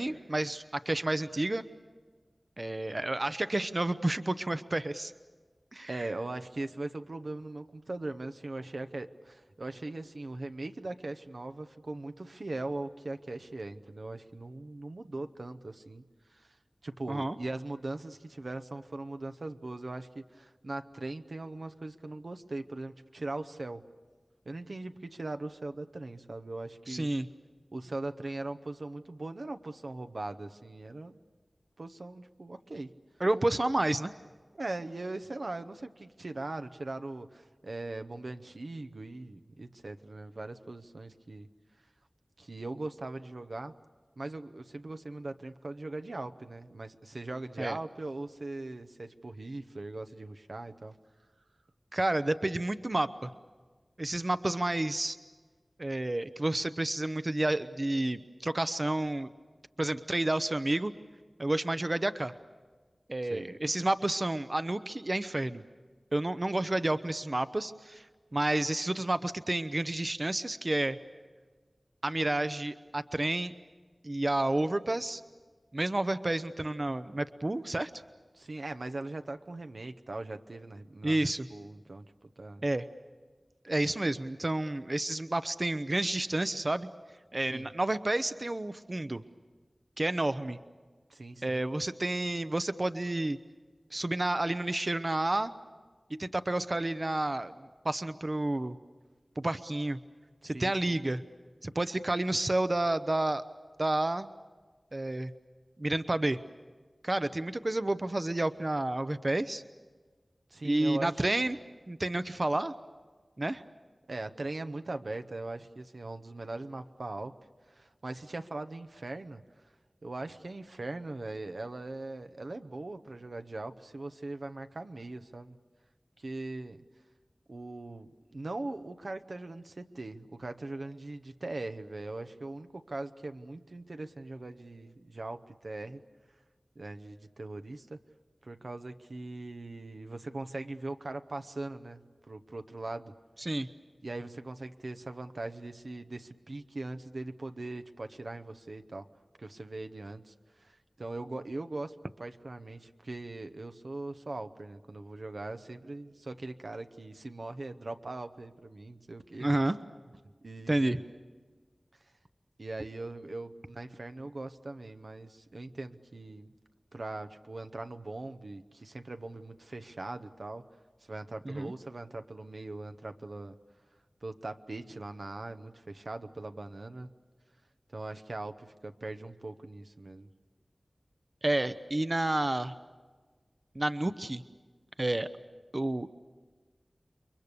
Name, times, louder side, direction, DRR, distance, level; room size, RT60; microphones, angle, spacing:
voice 1, 0.0-1.6 2.6-5.1 5.7-6.1 17.1-17.4 26.9-27.3 33.2-34.1 47.6-47.8 51.9-53.3 54.0-55.2 55.8-59.3 59.8-60.9 61.4-62.3 63.1-65.6 66.1-68.0 68.3-71.0 72.0-73.5 74.0-75.2 75.7-77.9 81.0-81.5 82.6-82.9 83.6-86.9 87.3-89.2 90.0-90.6 91.4-93.4 93.9-95.5 96.1-98.8 99.4-100.0 100.4-101.2 101.6-103.4 103.8-104.3 104.9-105.3 105.8-106.4 107.0-109.6 110.6-111.6 111.9-112.7 113.4-113.6 143.4-143.7 159.4-159.8 160.7-161.0 171.5-171.7 181.4-182.7 183.7-184.4 185.0-185.3 185.7-186.1, right 1 dB, 45° right, 12 dB, 0.7 m, -30 dB
voice 2, 5.9-16.0 16.3-16.5 16.8-23.9 24.5-27.1 27.7-31.2 31.8-32.9 34.5-41.5 42.4-43.7 44.2-51.0 63.2-63.5 78.3-82.6 87.4-87.7 91.1-91.6 100.4-101.0 110.5-111.3 114.1-117.4 117.7-119.4 120.0-125.6 126.2-126.8 127.5-136.0 136.8-138.0 138.4-143.1 144.0-149.1 149.4-150.3 150.6-159.8 160.4-161.0 162.6-166.5 166.9-170.7 171.0-173.6 174.2-177.1 177.9-180.3, right 2 dB, 75° right, 8 dB, 0.8 m, -40 dB
29.5 x 23.0 x 6.8 m, 1.4 s
wide cardioid pair, 40°, 0 cm